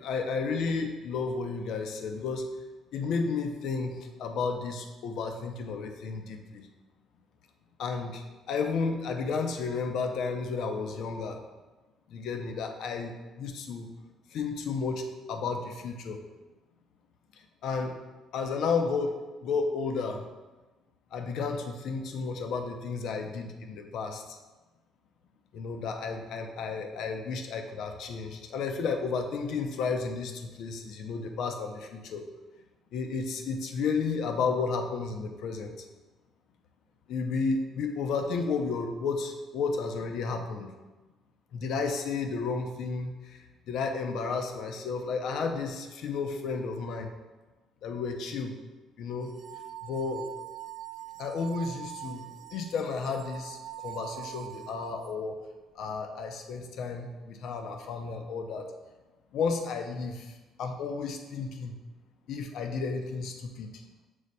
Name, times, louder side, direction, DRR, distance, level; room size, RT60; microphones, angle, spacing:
voice 1, 0.0-2.5 2.9-6.7 7.8-11.4 12.1-13.9 14.3-16.2 17.6-18.0 18.3-20.2 21.1-24.4 25.5-32.2 32.9-35.8 37.1-40.7 41.5-47.1 47.8-48.5 49.0-49.3 49.8-50.3 51.2-55.4 55.8-58.7 59.3-61.7 62.3-63.8, left 4 dB, 70° left, 5 dB, 0.5 m, -32 dB
sound 1, 49.2-55.1, right 14 dB, 50° right, 0.3 m, -43 dB
6.2 x 2.1 x 4.0 m, 1.2 s
cardioid pair, 120°, 0 cm